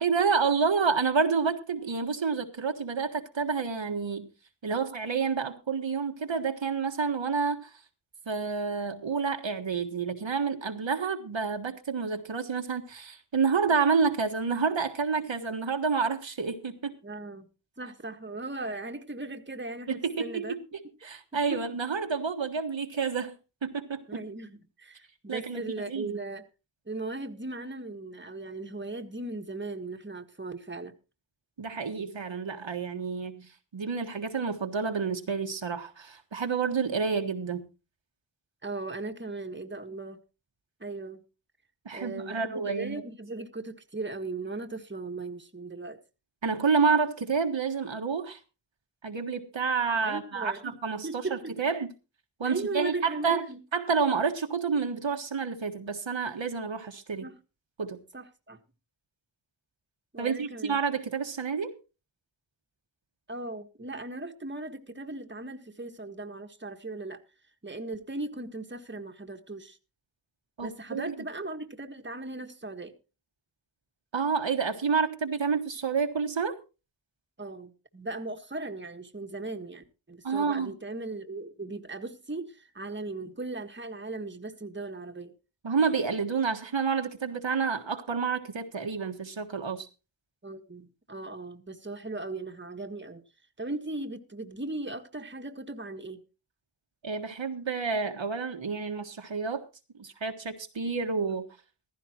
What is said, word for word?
ايه ده، الله، انا برضو بكتب يعني. بصي، مذكراتي بدأت اكتبها يعني اللي هو فعليا بقى بكل يوم كده. ده كان مثلا وانا في اولى اعدادي، لكن انا من قبلها ب- بكتب مذكراتي مثلا النهارده عملنا كذا، النهارده اكلنا كذا، النهارده ما اعرفش ايه. اه صح صح، وهو هنكتب ايه غير كده يعني احنا في السن ده. ايوه، النهارده بابا جاب لي كذا. ايوه. لا، بس كانت ال- لذيذة. ال- المواهب دي معانا من، او يعني الهوايات دي من زمان من احنا اطفال فعلا. ده حقيقي فعلا. لا يعني دي من الحاجات المفضلة بالنسبة لي الصراحة. بحب برضو القراية جدا. اه انا كمان، ايه ده، الله. ايوه. بحب أه اقرا بحب القرايه روايات. وبحب اجيب كتب كتير قوي من وانا طفله، والله مش من دلوقتي. انا كل معرض كتاب لازم اروح اجيب لي بتاع ايوه. عشرة خمستاشر كتاب وامشي ايوه تاني. وانا حتى كمان. حتى لو ما قريتش كتب من بتوع السنة اللي فاتت، بس انا لازم اروح اشتري صح كتب. صح صح. طب انتي وانا رحتي كمان. معرض الكتاب السنة دي؟ اه لا، انا رحت معرض الكتاب اللي اتعمل في فيصل ده، معرفش تعرفيه ولا لا، لان التاني كنت مسافره ما حضرتوش. بس حضرت اوكي. بقى معرض الكتاب اللي اتعمل هنا في السعوديه. اه، ايه ده، في معرض كتاب بيتعمل في السعودية كل سنة؟ اه بقى مؤخرا يعني، مش من زمان يعني، بس هو بقى اه، بيتعمل وبيبقى بصي عالمي من كل انحاء العالم، مش بس من الدول العربيه. هما بيقلدونا عشان احنا معرض الكتاب بتاعنا اكبر معرض كتاب تقريبا في الشرق الاوسط. اه اه اه، بس هو حلو قوي، انا عجبني قوي. طب انتي بت بتجيبي اكتر حاجة كتب عن ايه؟ آه، بحب آه، اولا يعني المسرحيات مسرحيات شكسبير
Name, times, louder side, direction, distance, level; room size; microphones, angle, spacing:
voice 1, 0.0-4.3 4.6-7.8 8.3-16.9 19.9-20.6 21.0-23.3 23.6-24.2 25.3-26.1 31.6-37.6 41.8-43.0 46.4-48.4 49.0-51.3 51.6-51.9 52.4-53.4 53.7-57.3 57.8-58.0 60.2-61.7 70.6-71.1 74.1-76.6 80.2-80.7 85.6-89.9 97.0-99.7 100.0-101.5, right 5 dB, 70° right, 1.5 m, -29 dB
voice 2, 17.0-17.5 17.8-20.6 21.0-21.1 21.5-21.8 24.1-26.4 26.8-30.9 38.6-40.2 40.8-41.2 41.9-46.0 50.0-50.8 51.0-51.7 52.4-53.6 57.2-57.4 58.1-58.6 60.1-60.8 63.3-67.2 67.6-69.8 70.6-72.9 77.4-85.4 90.4-93.2 93.6-96.2, right 2 dB, 25° right, 1.6 m, -38 dB
15.5 x 14.0 x 2.9 m
wide cardioid pair, 65°, 47 cm